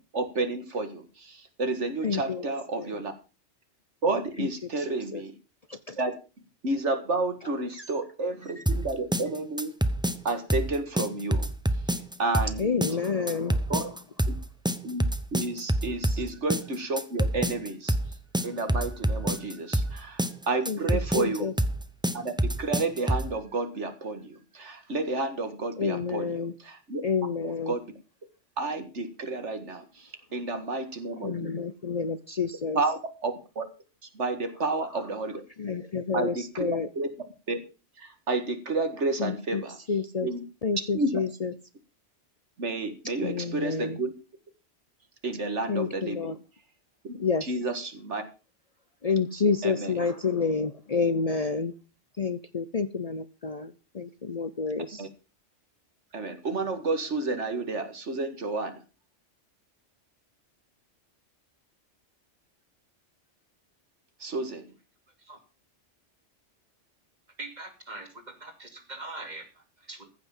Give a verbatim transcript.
opening for you. There is a new Thank chapter you, of your life. God Thank is you, telling Jesus. me that He's about to restore everything that the enemy has taken from you. And Amen. God is, is, is going to shock your enemies in the mighty name of Jesus. I pray for you and I declare, let the hand of God be upon you. Let the hand of God be Amen. upon you. Let Amen. the hand of God be. I declare right now, in the mighty name of, in the mighty name of Jesus, power of God, by the power of the Holy Ghost, Thank you, Holy I declare grace and favor. I declare grace Thank and favor. You, Jesus. Thank you, Jesus. May, may you experience Amen. the good in the land Thank of the you, living. Lord. Yes. Jesus, my in Jesus' Amen. mighty name. Amen. Thank you. Thank you, man of God. Thank you. More grace. Amen. Amen. Woman of God, Susan, are you there? Susan Joanna. Susan. Be baptized with the baptism that I am baptized with.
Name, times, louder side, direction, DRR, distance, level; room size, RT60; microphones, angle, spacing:
voice 1, 0.1-3.1 4.0-5.3 6.0-6.1 6.6-9.7 10.2-11.5 12.2-12.8 13.7-13.8 14.3-14.4 14.8-15.1 15.3-18.0 18.4-21.5 22.1-22.3 22.6-26.3 26.7-27.0 27.7-27.8 28.6-29.8 30.3-31.5 32.7-33.6 34.2-35.4 36.1-37.1 37.5-37.6 38.0-39.8 40.2-40.4 40.9-41.1 42.6-44.1 45.2-46.3 47.5-48.2 49.6-49.9 55.0-55.1 56.1-58.8 64.2-64.6, right 3 dB, 75° right, 8 dB, 2.2 m, -30 dB
voice 2, 2.0-2.5 2.8-3.0 4.4-5.2 5.7-6.0 7.4-7.9 8.6-8.7 12.6-13.9 16.1-16.3 20.7-21.5 25.8-26.5 27.0-27.7 31.2-32.8 34.8-35.0 35.6-36.9 39.2-39.6 39.9-40.3 40.6-41.5 43.2-44.0 45.7-46.4 47.2-47.5 49.0-51.7 52.2-55.1, left 5 dB, 40° left, 12 dB, 0.7 m, -29 dB
sound 1, 8.7-23.4, right 1 dB, 5° right, 0.7 m, -27 dB
voice 3, 67.4-70.1, right 2 dB, 40° right, 7 dB, 2.6 m, -42 dB
15.0 x 6.0 x 7.1 m, 0.33 s
omnidirectional pair, 1.2 m